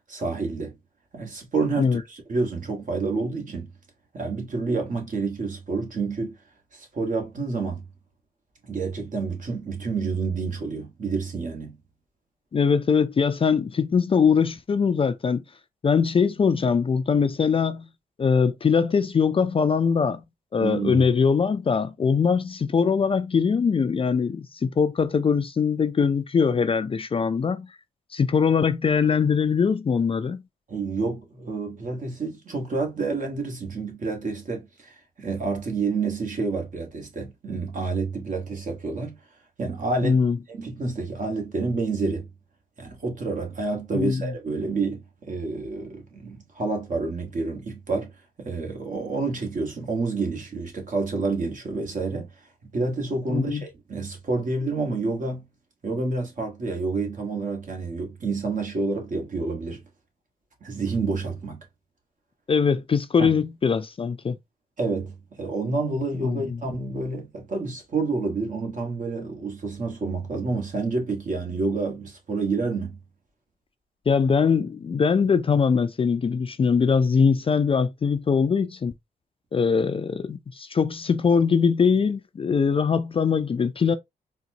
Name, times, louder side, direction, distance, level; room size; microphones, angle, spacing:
voice 1, 0.1-0.7 1.1-3.7 4.1-6.4 6.7-7.9 8.6-11.8 20.6-21.1 30.7-39.2 39.6-40.2 40.5-42.3 42.8-52.3 52.7-55.5 55.8-59.8 60.6-61.6 63.2-63.4 64.8-73.0, right 3 dB, 50° right, 1.3 m, -29 dB
voice 2, 12.5-15.4 15.8-17.9 18.2-20.2 20.5-27.7 28.1-30.4 40.0-40.4 43.9-44.3 53.3-53.6 62.5-64.4 66.2-66.6 74.1-78.9 79.5-83.9, left 6 dB, 35° left, 0.4 m, -22 dB
4.0 x 2.2 x 2.6 m
cardioid pair, 75°, 16 cm